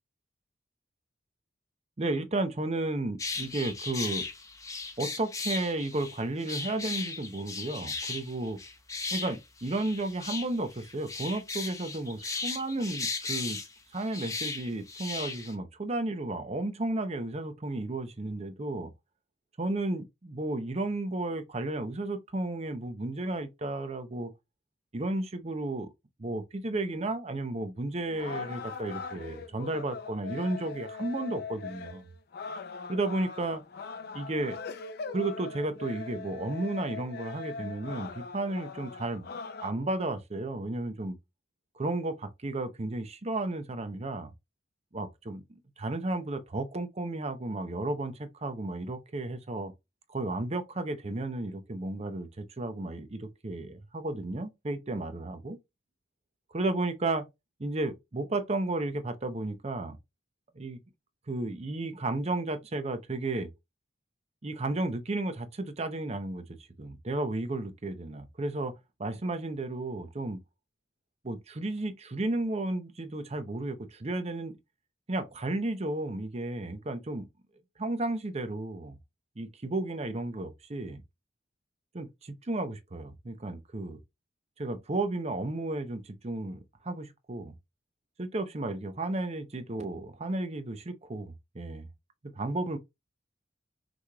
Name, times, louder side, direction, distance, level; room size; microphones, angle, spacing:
voice 1, 2.0-4.3 5.0-8.6 9.1-13.6 13.9-18.9 19.6-24.3 24.9-25.9 26.2-32.0 32.9-33.6 34.1-34.6 35.1-39.3 39.6-41.2 41.7-44.3 44.9-49.7 50.1-55.6 56.5-57.2 57.6-60.0 60.5-60.8 61.3-63.5 64.4-68.7 69.0-70.4 71.2-74.6 75.1-77.3 77.8-79.0 79.4-81.0 81.9-84.0 84.6-87.5 88.2-91.9 92.4-92.8, right 2 dB, 35° right, 0.7 m, -33 dB
sound 1, 3.2-15.5, left 4 dB, 20° left, 0.7 m, -37 dB
sound 2, 28.1-39.7, left 4 dB, 60° left, 0.5 m, -41 dB
6.1 x 3.2 x 2.3 m
head